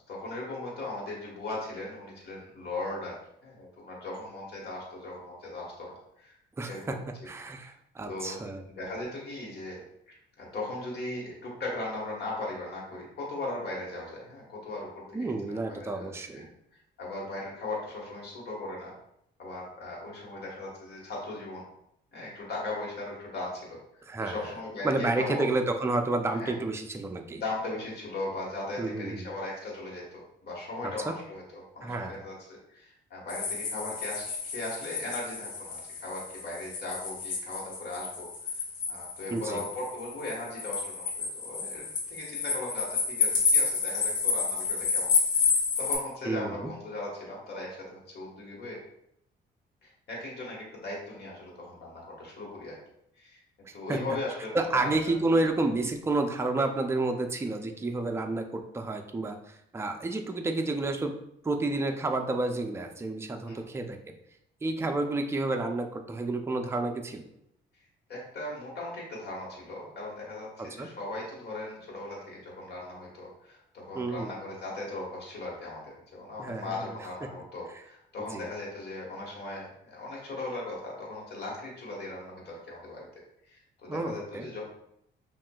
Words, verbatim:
তখন এরকম হতো আমাদের যে বুয়া ছিলেন উনি ছিলেন লর্ড আরকি, হ্যাঁ? তো উনার যখন মন চাইতো আসতো, যখন মন চাইতো আসতো না। এরকম ছিল। তো আচ্ছা। দেখা যেত কি যে আ তখন যদি টুকটাক রান্না আমরা না পারি বা না করি, কতবার আর বাইরে যাওয়া যায়, হ্যাঁ? কতবার উপর থেকে হুম, ইচ্ছা না হয় এটা বাইরে তো যাওয়া যেতে। অবশ্যই। আবার বাইরের খাবারটা সবসময় স্যুটও করে না। আবার আ ওই সময় দেখা যাচ্ছে যে ছাত্র জীবন, হ্যাঁ? একটু টাকা-পয়সারও একটু টান ছিল। তো হ্যাঁ, হ্যাঁ। সবসময় বাইরে মানে যেয়ে বাইরে খাওয়া খেতে গেলে তখন হয়তোবা দামটা হ্যাঁ, একটু বেশি ছিল নাকি? দামটা বেশি ছিল বা হুম, যাতায়াতে একটা হুম, হুম। রিক্সা ভাড়া এক্সট্রা চলে যাইত বা সময়টাও আচ্ছা। নষ্ট হইতো। অনেক হ্যাঁ, সময় দেখা যাচ্ছে আ বাইরে থেকে খাবার খেয়ে আস খেয়ে আসলে এনার্জি থাকতো না আরকি। খাবার খেয়ে বাইরে যাবো, গিয়ে খাওয়া-দাওয়া করে আসবো। আ তো এরপরে জি। আবার পড়তে বসবো, এনার্জিটাও আসলে নষ্ট হয়ে যেত। এর থেকে চিন্তা করলাম যে আচ্ছা ঠিক আছে, কি আছে দেখা যাক তো রান্নার বিষয়টা কেমন। তখন হচ্ছে যে আমরা হুম, বন্ধু যারা ছিলাম তারা একসাথে হচ্ছে উদ্যোগী হয়ে একেকজন একেকটা দায়িত্ব নিয়ে আসলে তখন রান্না করাটা শুরু করি আরকি। তো ওইভাবে আসলে তো রান্নাটা আগে কি কোন এরকম বেসিক কোন ধারণা আপনাদের মধ্যে ছিল যে কিভাবে রান্না করতে হয় কিংবা আ এই যে টুকিটাকি যেগুলো আসলে প্রতিদিনের খাবার-দাবার যেগুলো আছে, যেগুলো হুম, সাধারণত হুম। খেয়ে থাকেন। এই খাবারগুলো কিভাবে রান্না করতে হয় এগুলোর কোন ধারণা কি ছিল? একটা মোটামুটি একটা ধারণা ছিল। কারণ দেখা যাচ্ছে যে আচ্ছা। সবাই তো ধরেন ছোটবেলা থেকে যখন রান্না হইতো, তখন হুম, হুম। রান্নাঘরে যাতায়াতের অভ্যাস ছিল আরকি আমাদের। যেমন আমার হ্যাঁ, মা হ্যাঁ, যখন রান্না হ্যাঁ। করত, তখন জি। দেখা যাইত যে অনেক সময় অ্যা অনেক ছোটবেলার কথা, তখন হচ্ছে লাকড়ির চুলা দিয়ে রান্না হইতো আরকি আমাদের বাড়িতে। তো ও দেখা যেত ওকে। যে যখন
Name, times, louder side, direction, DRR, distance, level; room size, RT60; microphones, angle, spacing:
voice 1, 0.1-6.4 6.6-7.0 7.6-7.7 8.1-8.4 8.7-9.8 10.4-16.4 17.0-18.9 19.4-21.6 22.1-23.8 24.2-25.5 26.3-26.5 27.3-38.3 38.9-45.1 45.4-48.8 49.8-52.8 53.2-53.4 53.7-54.9 63.5-63.6 68.1-83.1 83.5-84.6, left 2 dB, 55° left, -4 dB, 1.4 m, -38 dB
voice 2, 6.6-6.9 7.3-8.6 15.1-16.5 24.1-24.4 24.8-27.4 28.8-29.3 30.8-31.1 31.8-32.2 39.3-39.6 46.2-46.7 53.7-54.0 54.5-61.1 61.4-64.2 64.6-67.3 70.6-70.9 73.9-74.3 76.4-76.7 78.3-78.5 83.9-84.5, right 2 dB, 15° right, 4 dB, 0.4 m, -30 dB
sound 1, 33.3-45.9, left 5 dB, 75° left, 0.9 m, -30 dB
5.7 x 2.5 x 2.3 m, 0.76 s
cardioid pair, 90°, 20 cm